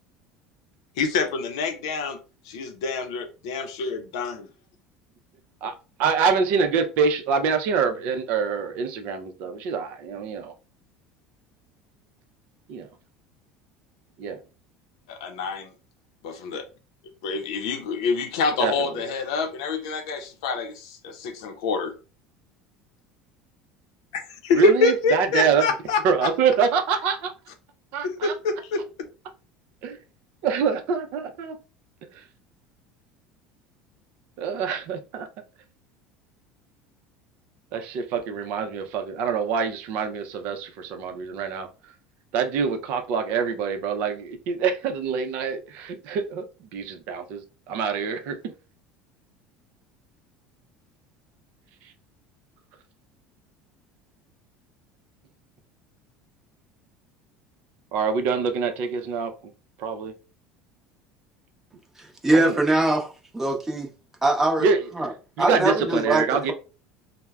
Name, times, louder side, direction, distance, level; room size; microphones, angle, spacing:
voice 1, 1.0-2.2 2.5-4.5 15.1-15.7 16.2-16.6 17.2-21.9 24.1-26.0 28.0-28.8, left 4 dB, 85° left, 0.6 m, -26 dB
voice 2, 5.6-10.5 12.7-12.9 14.2-14.4 18.6-19.0 24.5-25.6 26.0-27.3 27.9-28.3 29.8-30.0 30.4-31.6 32.1-32.2 34.4-35.3 37.7-41.7 42.3-46.4 46.7-48.4 57.9-59.3 59.8-60.1 62.3-62.6 64.6-65.1 65.4-66.5, right 6 dB, 65° right, 0.5 m, -25 dB
voice 3, 62.0-63.9 64.2-64.7 65.0-65.1 65.4-66.2, right 2 dB, 10° right, 0.7 m, -22 dB
3.1 x 2.0 x 2.3 m
supercardioid pair, 105°, 3 cm